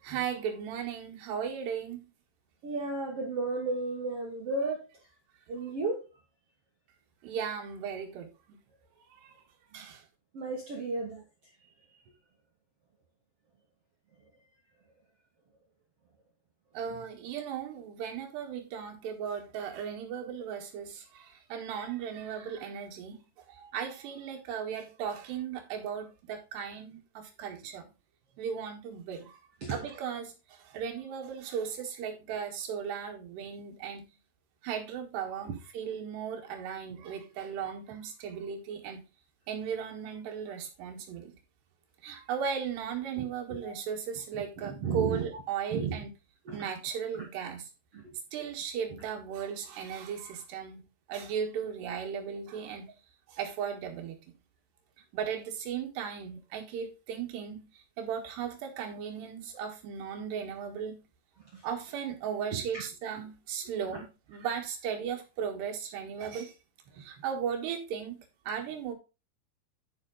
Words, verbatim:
Hi, good morning. How are you doing? Yeah, good morning. I'm good. And you? Yeah, I'm very good. Nice to hear that. Uh, you know, whenever we talk about uh, renewable versus a non-renewable energy, I feel like uh, we are talking about the kind of culture we want to build. Uh, because renewable sources like uh, solar, wind, and hydropower feel more aligned with the long-term stability and environmental responsibility. Uh, while non renewable resources like uh, coal, oil, and natural gas still shape the world's energy system uh, due to reliability and affordability. But at the same time, I keep thinking about how the convenience of non renewable often overshadows the slow but steady of progress renewable. Uh, what do you think? Are we moving?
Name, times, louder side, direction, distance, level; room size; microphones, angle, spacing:
voice 1, 0.0-2.0 7.2-8.6 9.1-9.3 9.7-10.0 16.8-23.2 23.5-27.9 28.4-29.4 29.7-34.1 34.6-39.0 39.5-41.3 42.0-46.1 46.5-47.7 48.3-50.8 51.1-52.9 53.3-54.3 55.1-61.0 61.6-66.5 67.0-68.2 68.5-68.9, right 7 dB, 80° right, 3.7 m, -36 dB
voice 2, 2.6-4.9 5.5-6.1 10.3-11.2 11.9-12.0 29.6-29.8 35.4-35.6 43.2-43.7 44.3-45.3 45.7-46.0 46.4-46.7 47.1-47.3 47.9-48.1 61.5-61.6 62.5-62.8 63.9-64.0, right 3 dB, 60° right, 1.5 m, -34 dB
10.5 x 5.6 x 3.8 m
omnidirectional pair, 4.8 m